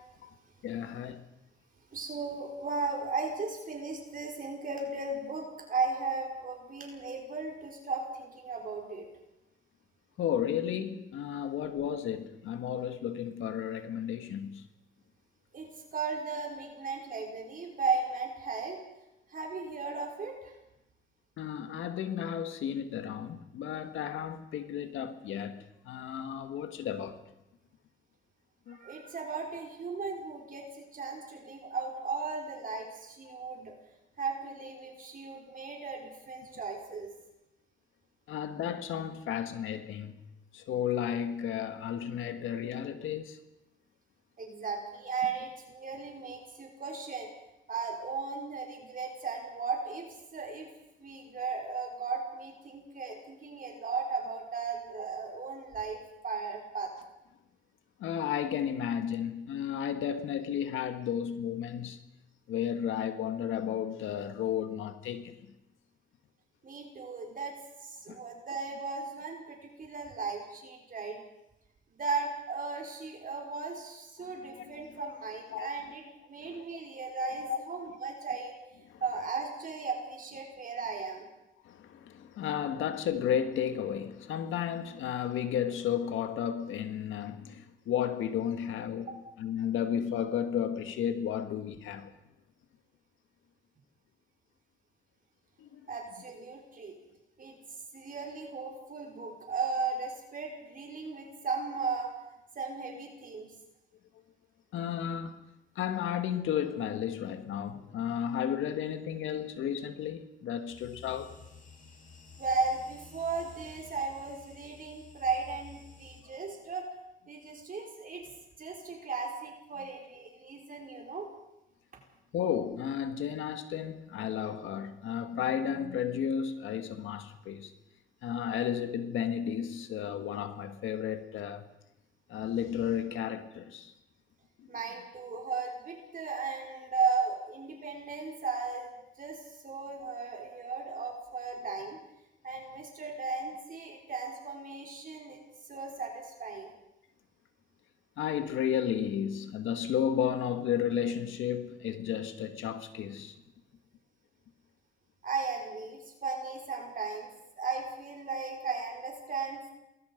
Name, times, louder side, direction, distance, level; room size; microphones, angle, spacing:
voice 1, 0.6-1.2 10.2-14.7 21.4-27.2 28.7-28.8 33.3-33.4 38.3-40.2 40.5-43.4 58.0-62.0 62.5-65.4 68.0-68.2 74.2-75.1 75.5-75.7 76.4-76.8 77.5-77.6 78.8-79.0 81.7-92.1 95.6-95.9 104.7-105.4 105.8-111.4 122.3-127.7 128.2-131.6 132.3-133.9 134.6-134.7 141.6-141.7 148.2-153.4, left 9 dB, 80° left, 2.0 m, -33 dB
voice 2, 1.9-9.1 15.5-18.8 19.3-20.5 28.7-33.7 34.2-37.1 44.4-47.3 47.7-50.7 51.0-56.9 66.6-71.2 72.0-78.5 79.0-81.2 95.9-97.0 97.4-97.5 97.9-102.1 102.5-103.5 112.4-116.9 117.3-118.3 118.6-121.3 134.7-138.9 139.2-142.0 142.4-145.4 145.7-146.7 155.2-157.3 157.6-159.6, right 4 dB, 45° right, 5.0 m, -36 dB
Toy Engine Flying Around, 110.7-116.2, left 4 dB, 40° left, 7.1 m, -52 dB
28.0 x 21.0 x 5.3 m
cardioid pair, 90°, 20 cm